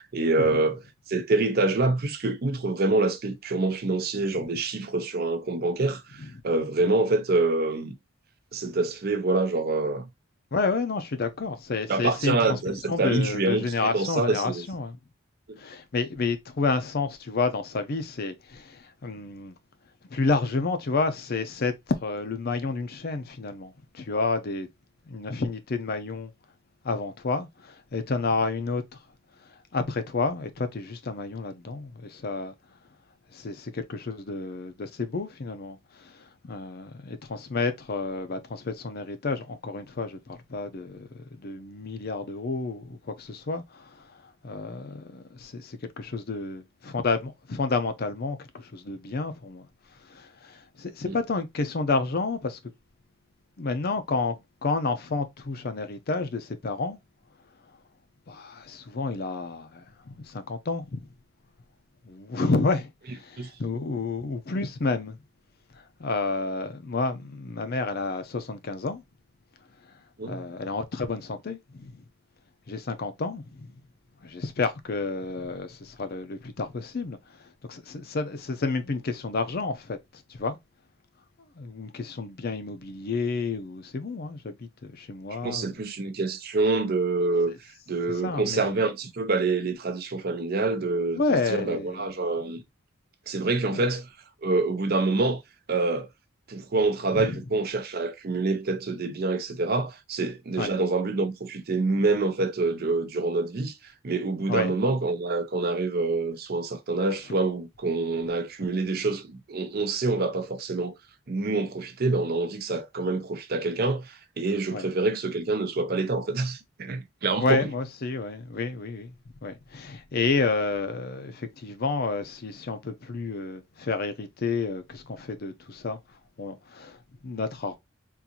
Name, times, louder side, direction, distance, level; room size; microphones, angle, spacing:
voice 1, 0.1-0.8 1.1-7.9 8.5-10.1 11.9-14.6 15.5-15.6 51.1-51.2 63.4-63.5 70.2-70.4 85.4-87.5 87.9-92.6 93.3-94.1 94.4-95.4 95.7-96.1 96.5-103.7 104.0-110.9 111.3-117.7, right 3 dB, 50° right, 0.6 m, -26 dB
voice 2, 10.5-15.0 15.6-19.5 20.1-24.7 25.1-26.3 26.8-28.8 29.7-32.5 33.3-49.7 50.1-52.6 53.6-54.4 54.6-57.0 58.3-61.1 62.1-65.2 66.0-69.0 70.3-72.0 72.7-73.8 74.2-77.2 77.7-80.6 81.6-85.8 88.2-88.8 91.1-92.1 92.4-92.5 93.7-93.8 97.1-97.4 100.6-100.7 104.5-104.7 114.7-114.9 117.4-119.1 119.4-126.0 126.4-127.0 127.2-127.8, left 3 dB, 50° left, 0.5 m, -30 dB
3.8 x 2.5 x 2.9 m
head